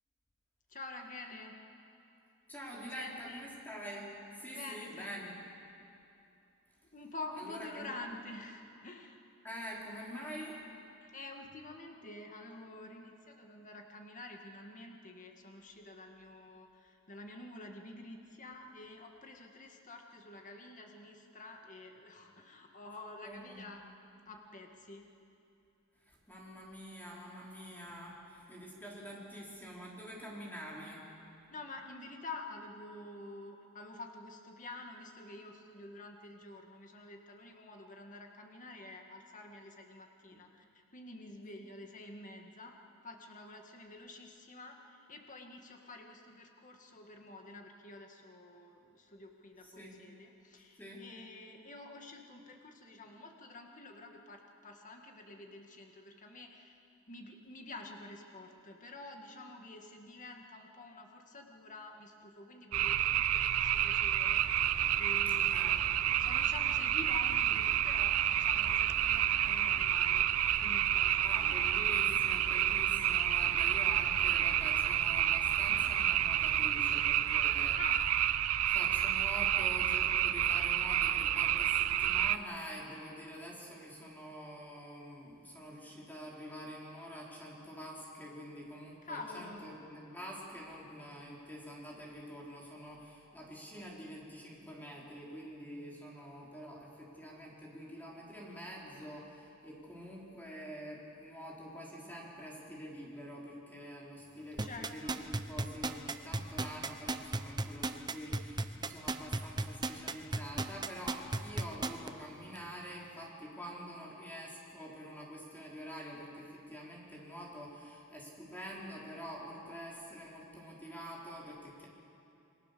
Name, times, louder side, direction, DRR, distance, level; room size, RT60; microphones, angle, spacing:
voice 1, 0.7-1.6 2.8-3.4 4.5-5.2 6.8-9.2 11.0-23.8 24.3-25.1 31.5-42.8 43.0-56.8 57.1-65.8 66.2-70.3 70.6-71.3 77.7-78.0 89.0-89.6 104.6-105.2, left 2 dB, 35° left, 2 dB, 2.0 m, -48 dB
voice 2, 2.5-5.4 7.4-7.9 9.4-10.6 23.2-23.7 26.0-31.0 49.7-50.0 50.8-51.0 65.4-65.8 71.2-77.8 78.7-121.9, equal, 10° left, -4 dB, 4.9 m, -46 dB
sound 1, 62.7-82.4, right 11 dB, 85° right, 0.6 m, -29 dB
sound 2, 64.3-77.6, equal, 80° left, 7.7 m, -53 dB
sound 3, 104.6-112.1 112.5-112.6, right 2 dB, 20° right, 0.8 m, -34 dB
29.5 x 22.5 x 7.0 m, 2.8 s
head